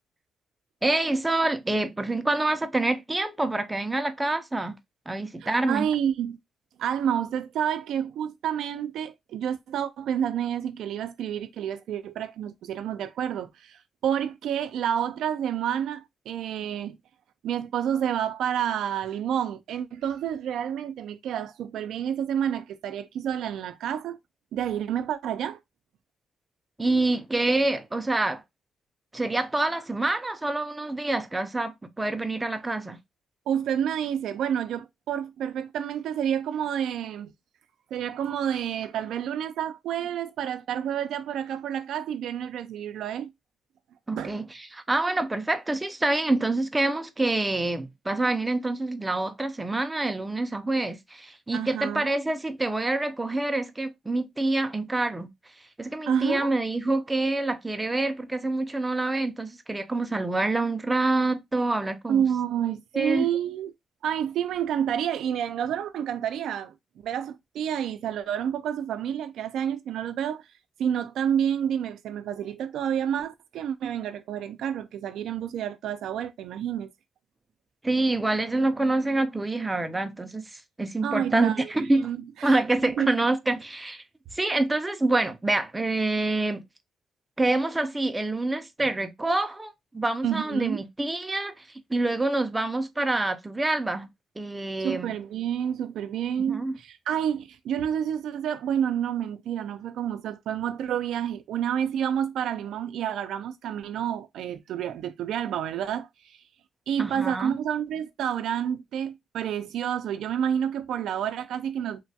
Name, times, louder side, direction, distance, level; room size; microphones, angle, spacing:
voice 1, 0.8-4.8 5.1-5.9 26.8-28.4 29.1-33.0 44.1-55.3 55.8-62.2 62.9-63.3 77.8-82.1 82.4-84.0 84.3-86.6 87.4-94.1 94.4-95.1 96.5-96.7 107.0-107.6, right 2 dB, 15° right, 0.4 m, -26 dB
voice 2, 5.4-6.4 6.8-17.0 17.4-24.2 24.5-25.6 33.5-37.3 37.9-43.3 44.2-44.4 51.5-52.1 56.1-56.5 62.1-63.7 64.0-66.8 67.0-70.4 70.8-76.9 81.0-82.6 83.0-83.1 90.2-90.8 94.8-106.4 106.9-112.0, right 9 dB, 85° right, 0.3 m, -29 dB
3.1 x 2.2 x 2.6 m
cardioid pair, 95°, 0 cm